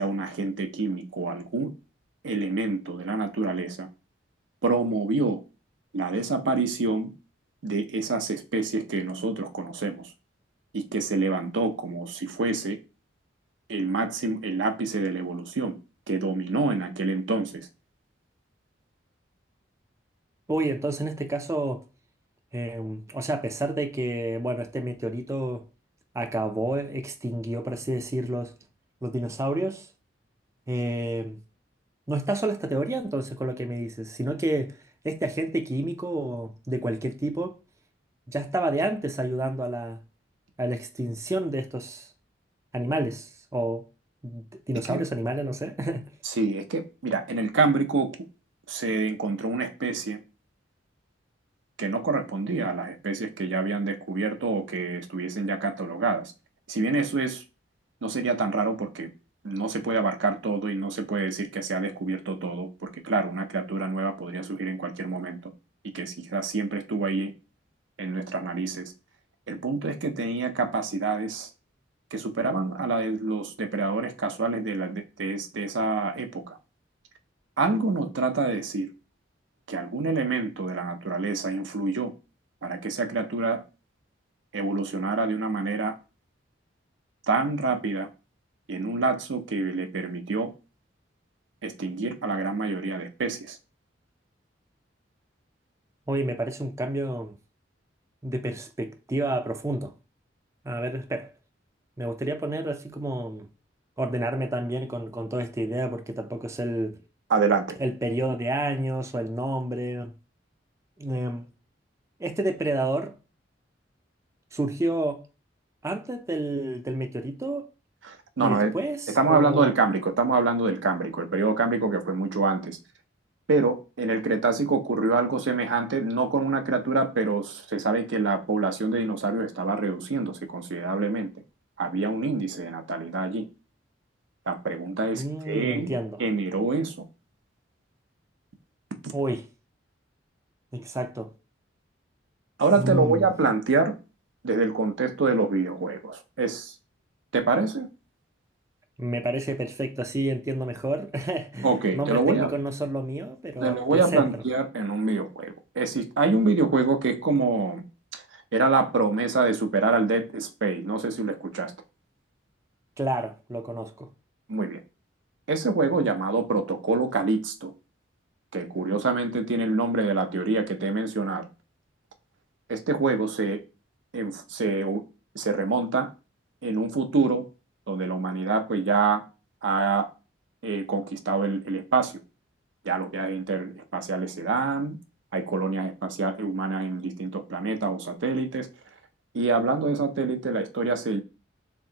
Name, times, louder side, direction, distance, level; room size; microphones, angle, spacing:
voice 1, 0.0-1.7 2.2-3.9 4.6-5.4 5.9-7.1 7.6-10.1 10.7-12.8 13.7-15.8 16.1-17.7 44.9-45.0 46.2-48.1 48.7-50.2 51.8-56.3 56.7-57.4 58.0-59.1 59.4-65.4 65.9-67.3 68.0-68.9 69.5-71.5 72.1-76.6 77.6-78.9 79.7-82.1 82.6-83.6 84.5-85.9 87.3-88.1 88.7-90.5 91.6-93.6 107.3-107.8 118.0-118.7 119.1-122.8 123.5-131.3 131.8-133.5 134.5-135.9 136.2-137.0 139.0-139.1 142.6-144.0 144.4-146.7 147.3-147.9 151.6-152.5 153.6-157.8 158.1-158.2 158.5-161.7 164.5-164.8 165.5-167.7 168.5-171.5 172.7-173.6 174.1-175.0 175.3-176.1 176.6-177.5 177.9-179.2 179.6-180.1 180.6-182.2 182.8-185.0 185.3-188.7 189.3-191.2, right 3 dB, 85° right, 0.6 m, -26 dB
voice 2, 20.5-21.8 22.5-25.6 26.1-28.5 29.0-29.9 30.7-31.4 32.1-34.8 35.0-37.6 38.3-40.0 40.6-42.1 42.7-43.9 44.2-46.1 96.1-97.4 98.2-99.9 100.6-101.3 102.0-103.5 104.0-107.0 107.8-110.1 111.0-111.5 112.2-113.2 114.5-115.3 115.8-117.7 118.4-119.7 135.2-136.2 139.1-139.5 140.7-141.3 142.8-143.3 149.0-151.7 151.9-154.2 163.0-164.1, right 1 dB, 15° right, 0.4 m, -29 dB
4.3 x 3.6 x 2.8 m
head